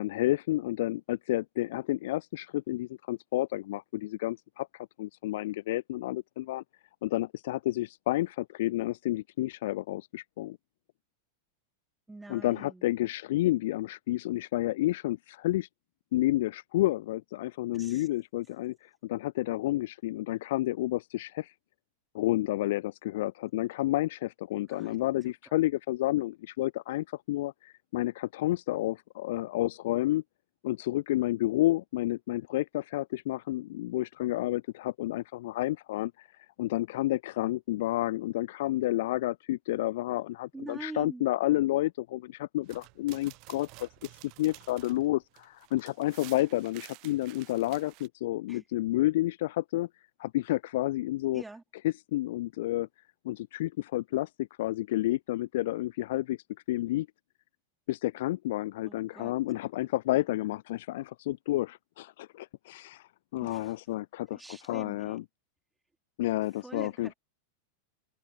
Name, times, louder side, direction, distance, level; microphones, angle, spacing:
voice 1, 0.0-6.6 7.0-10.6 12.3-15.7 16.1-21.5 22.1-30.2 30.6-44.1 44.4-49.9 50.2-51.4 51.8-52.9 53.2-56.4 56.7-57.1 57.9-64.4 64.7-65.2 66.2-67.1, left 16 dB, 55° left, 0.5 m, -30 dB
voice 2, 12.1-12.9 17.7-18.1 24.7-25.5 40.5-41.3 48.5-48.6 51.3-51.6 58.9-59.3 63.4-63.8 64.3-65.2 66.5-67.1, right 2 dB, 10° right, 2.8 m, -45 dB
sound 1, 42.6-48.1, right 28 dB, 45° right, 0.6 m, -51 dB
figure-of-eight pair, 90°, 0 cm